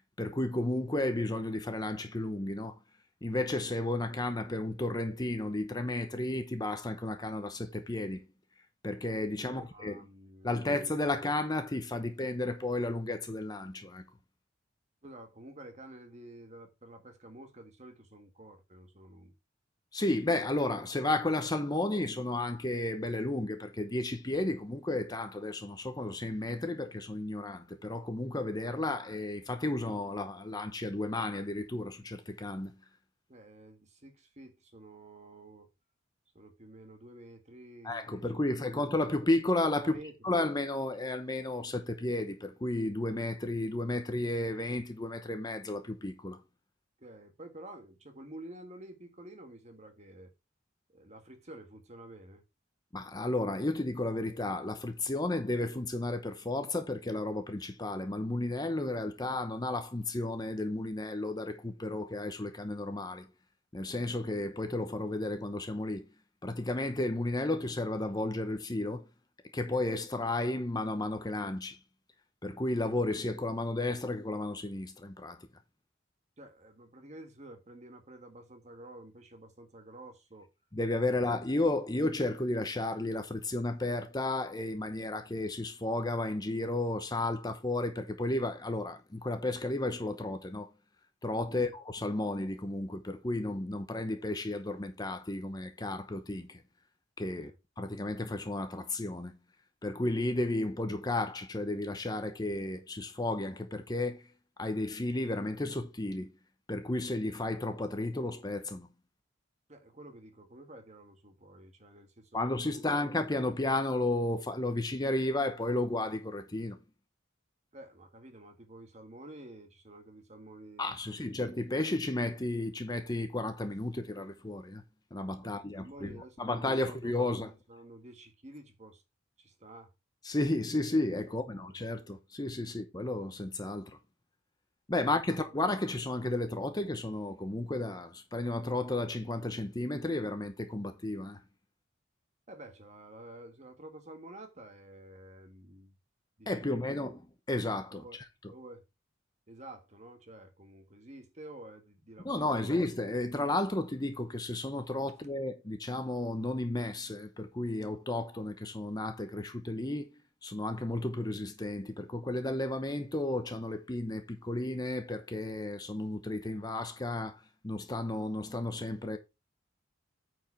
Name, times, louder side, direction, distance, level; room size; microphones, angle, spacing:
voice 1, 0.2-2.8 3.2-8.2 8.8-10.0 10.4-14.0 19.9-32.7 37.8-39.9 40.2-46.4 52.9-63.3 63.7-66.1 66.4-69.0 69.5-71.8 72.4-75.5 80.7-90.7 91.2-96.6 97.2-97.5 97.8-99.4 99.8-104.3 104.6-106.3 106.7-108.9 112.3-116.8 120.8-124.8 125.1-127.5 130.2-134.0 134.9-141.4 146.5-147.2 147.5-148.0 152.2-160.1 160.4-169.2, left 2 dB, 20° left, 0.8 m, -33 dB
voice 2, 9.4-10.8 15.0-19.3 33.3-35.7 36.3-38.2 38.5-38.9 39.8-40.3 47.0-50.3 50.9-52.4 76.4-80.5 91.5-91.7 97.3-97.5 109.7-112.4 112.7-113.1 117.7-121.3 125.4-129.0 129.4-129.9 131.3-131.8 132.7-132.8 135.0-135.4 142.5-145.9 146.4-147.1 147.9-148.2 148.5-148.8 149.5-152.8, right 1 dB, 35° right, 1.6 m, -50 dB
9.1 x 4.9 x 4.4 m
head